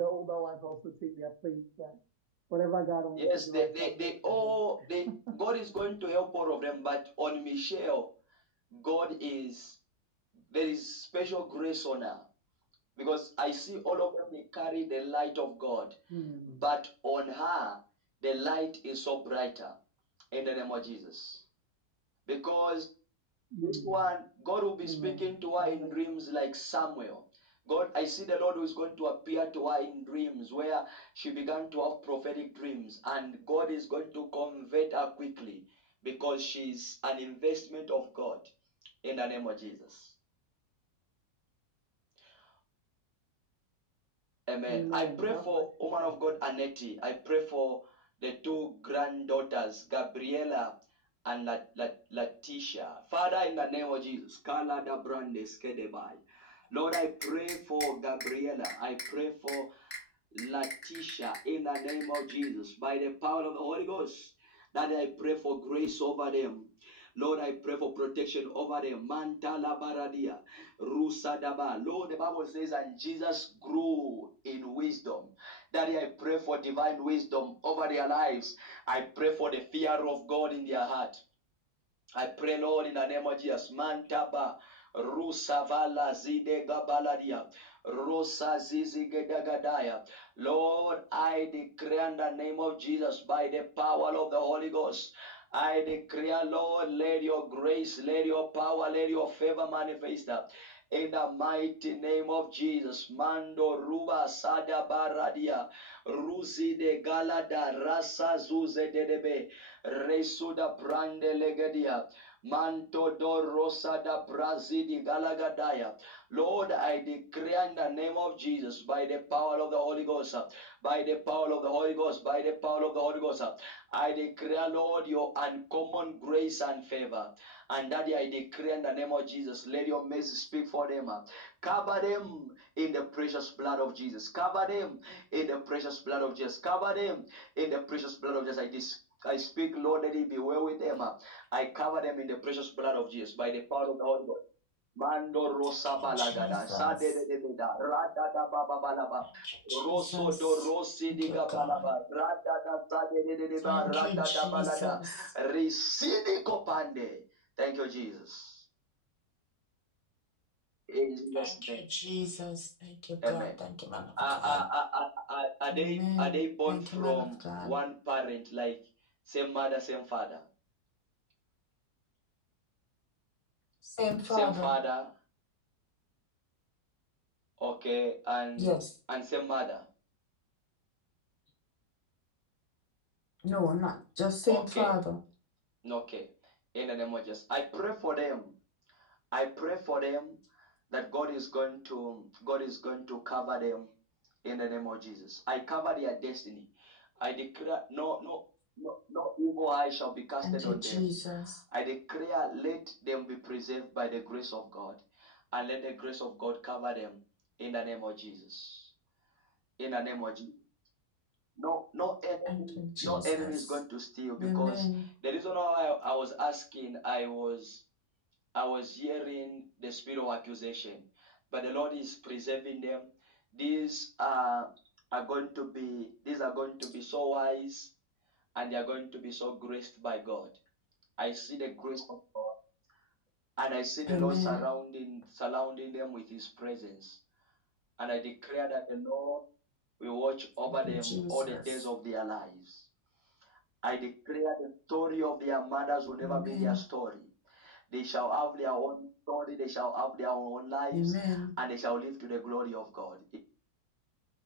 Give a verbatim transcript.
although I've also taken their place, that whatever God wants. Yes, they, they, they all, they, God is going to help all of them, but on Michelle, God is, there is special grace on her. Because I see all of them, they carry the light of God. Mm-hmm. But on her, the light is so brighter in the name of Jesus. Because this one, God will be speaking to her in dreams like Samuel. God, I see the Lord who is going to appear to her in dreams where she began to have prophetic dreams. And God is going to convert her quickly because she's an investment of God in the name of Jesus. Amen. Amen. I pray for woman of God, Annette. I pray for the two granddaughters, Gabriela and La, La, Letitia. Father, in the name of Jesus, Kala da Brandes Kedebai. Lord, I pray for Gabriela. I pray for Letitia in the name of Jesus. By the power of the Holy Ghost, that I pray for grace over them. Lord, I pray for protection over them. Mantala baradia, rusadaba. Lord, the Bible says, and Jesus grew in wisdom. Daddy, I pray for divine wisdom over their lives. I pray for the fear of God in their heart. I pray, Lord, in the name of Jesus. Mantaba, rusavala zide gabaladia, rosa zizigedagadaya. Lord, I declare in the name of Jesus, by the power of the Holy Ghost, I declare, Lord, let your grace, let your power, let your favor manifest in the mighty name of Jesus. Mando ruba sada baradia, ruzi de galada, rasa zuze de debe, resuda brande legadia, manto do rosa da brazidi galagadaya. Lord, I declare in the name of Jesus, by the power of the Holy Ghost, by the power of the Holy Ghost, by the power of the Holy Ghost, I declare, Lord, your uncommon grace and favor. And Daddy, I declare in the name of Jesus, let your mercy speak for them. Cover them in the precious blood of Jesus. Cover them in the precious blood of Jesus. Cover them in the precious blood of Jesus. I dis I speak, Lord, let it be well with them. I cover them in the precious blood of Jesus by the power of the Holy Ghost. Mando rosa balagada, sade de beda, rada da baba balaba, roso do rosi diga balaba, rada da sade de de ba, rada da balada, risidi kopande. Thank you, Jesus. Thank you, Jesus. Thank you, God. Amen. Thank you, man. Are, are, are, are, are they are they born from one parent, like same mother, same father? Same father. Same father. Okay, and yes, and same mother. No, not just same okay. father. Okay, in the name of Jesus, I pray for them. I pray for them that God is going to God is going to cover them in the name of Jesus. I cover their destiny. I declare no no. No, no evil eye shall be casted on them. Jesus. I declare, let them be preserved by the grace of God, and let the grace of God cover them in the name of Jesus. In the name of Jesus. No, no enemy, no enemy is going to steal, because Amen. The reason why I, I was asking, I was, I was hearing the spirit of accusation, but the Lord is preserving them. These are are going to be, these are going to be so wise. And they are going to be so graced by God. I see the grace of God. And I see the Amen. Lord surrounding surrounding them with his presence. And I declare that the Lord will watch over them Jesus. All the days of their lives. I declare the story of their mothers will never Amen. Be their story. They shall have their own story. They shall have their own lives. Amen. And they shall live to the glory of God.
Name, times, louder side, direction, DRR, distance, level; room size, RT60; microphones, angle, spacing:
voice 1, 0.0-2.0 2.5-4.1 4.4-4.5 16.1-16.6 23.5-24.0 24.8-25.3 25.6-25.9 44.7-45.7 46.0-46.1, right 8 dB, 75° right, 7 dB, 1.2 m, -36 dB
voice 2, 3.2-8.1 8.7-9.7 10.5-12.2 13.0-15.9 16.6-17.8 18.2-19.7 20.3-21.4 22.3-22.8 23.6-27.2 27.7-35.6 36.0-38.4 39.0-40.1 42.2-42.4 44.5-47.9 48.2-50.7 51.2-59.9 60.3-81.2 82.1-138.9 139.2-144.4 145.0-157.2 157.6-158.6 160.9-161.8 163.2-163.6 164.2-168.8 169.3-170.4 174.3-175.1 177.6-178.7 179.1-179.9 184.5-184.9 185.8-186.3 186.7-188.5 189.3-190.7 190.9-193.9 194.4-198.4 198.8-201.1 201.7-207.2 207.6-208.9 209.8-210.6 211.6-214.9 215.2-217.8 218.5-223.1 223.5-224.7 225.1-227.9 228.5-230.5 231.2-232.0 232.3-232.5 233.6-237.2 238.0-239.4 240.0-242.8 243.8-247.3 247.5-253.4, right 1 dB, 45° right, 1 dB, 1.0 m, -33 dB
sound 1, 56.9-57.9 58.2-58.3 58.6-59.1 59.5-59.6 59.9-60.0 60.4-61.4 61.7-62.5, equal, 5° left, 1.3 m, -40 dB
voice 3, 145.9-146.9 149.4-150.7 151.3-151.8 153.6-155.1 161.4-164.6 165.7-166.4 166.7-167.8 173.8-174.7 178.6-178.9 183.4-185.2 200.4-201.6 212.5-213.5 214.4-215.0 234.1-234.6 240.8-241.6 246.2-246.8 250.9-251.5, left 6 dB, 55° left, 2 dB, 1.0 m, -34 dB
3.0 x 2.9 x 3.9 m, 0.33 s
omnidirectional pair, 1.9 m